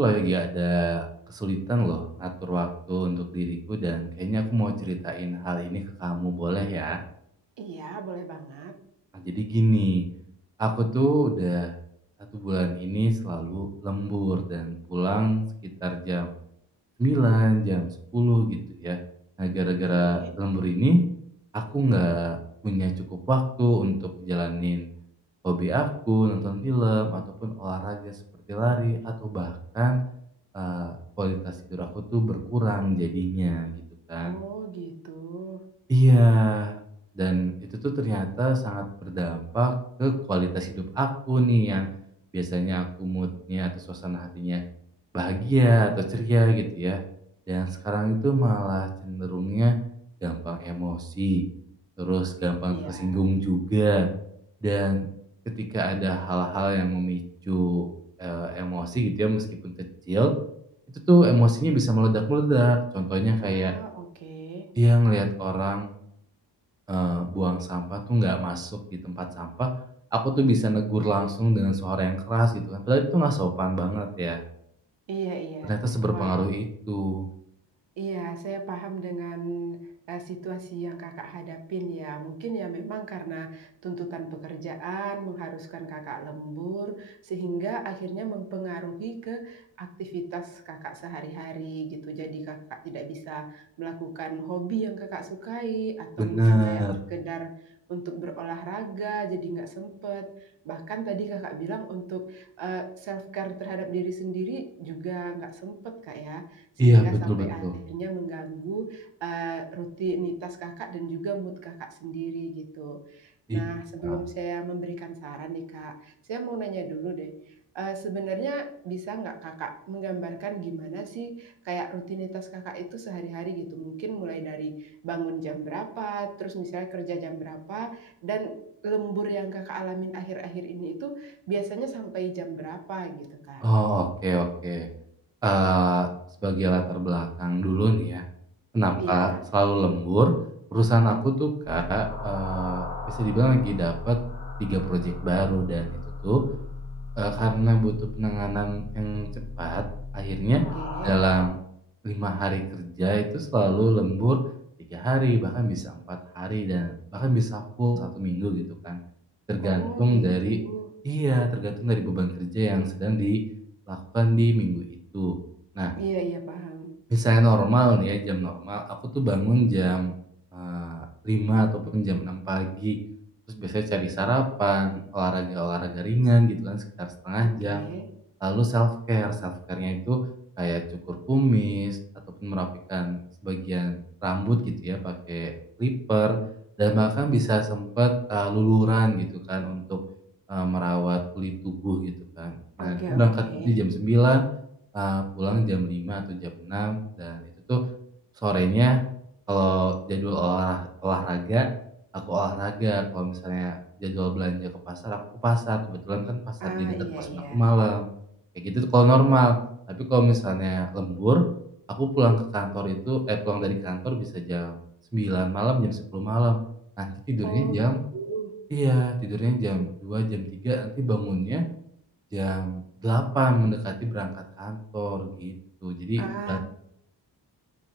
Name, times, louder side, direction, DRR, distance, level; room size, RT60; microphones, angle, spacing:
voice 1, 0.0-7.0 9.1-10.1 10.6-11.8 12.3-16.3 17.0-19.0 19.4-21.1 21.5-24.9 25.4-28.2 28.5-30.0 30.5-33.7 34.1-34.3 35.9-36.8 37.2-37.5 37.8-41.9 42.3-44.6 45.1-47.0 47.5-49.8 50.2-51.4 52.0-54.1 54.6-55.1 55.6-57.9 58.2-60.4 61.1-63.7 64.8-65.9 66.9-69.7 70.1-74.4 75.6-77.3 96.2-97.0 106.8-107.8 113.5-113.6 114.0-114.2 133.6-134.9 135.4-136.1 136.4-138.2 138.7-140.3 140.7-144.2 144.6-146.4 147.2-149.3 149.6-149.8 150.1-150.7 151.0-151.6 152.0-154.4 154.9-159.0 159.5-160.6 161.0-163.4 163.9-165.4 165.8-165.9 167.1-170.1 170.5-173.0 173.5-177.8 178.4-180.2 180.6-182.0 182.4-185.5 185.8-186.4 186.8-190.0 190.5-194.5 194.9-197.8 198.4-199.0 199.5-201.7 202.1-208.1 208.6-209.6 209.9-211.5 211.9-214.8 215.1-216.6 217.0-218.0 218.7-221.7 222.3-225.6 225.8-226.6, right 1 dB, 10° right, 5 dB, 0.4 m, -25 dB
voice 2, 7.6-8.7 19.6-20.3 34.2-35.6 52.7-53.2 63.4-64.7 75.1-75.8 76.1-76.4 78.0-79.8 80.1-96.8 97.1-97.5 97.9-100.3 100.6-117.3 117.7-128.5 128.8-133.6 139.0-139.4 150.5-151.1 159.6-160.9 166.0-166.9 177.4-178.1 192.8-193.8 206.6-207.6 217.4-217.8 218.1-218.5 226.2-226.6, right 5 dB, 80° right, 6 dB, 0.7 m, -34 dB
sound 1, 141.6-151.5, left 3 dB, 60° left, 1.1 m, -36 dB
3.9 x 2.9 x 2.8 m, 0.69 s
wide cardioid pair, 110°, 43 cm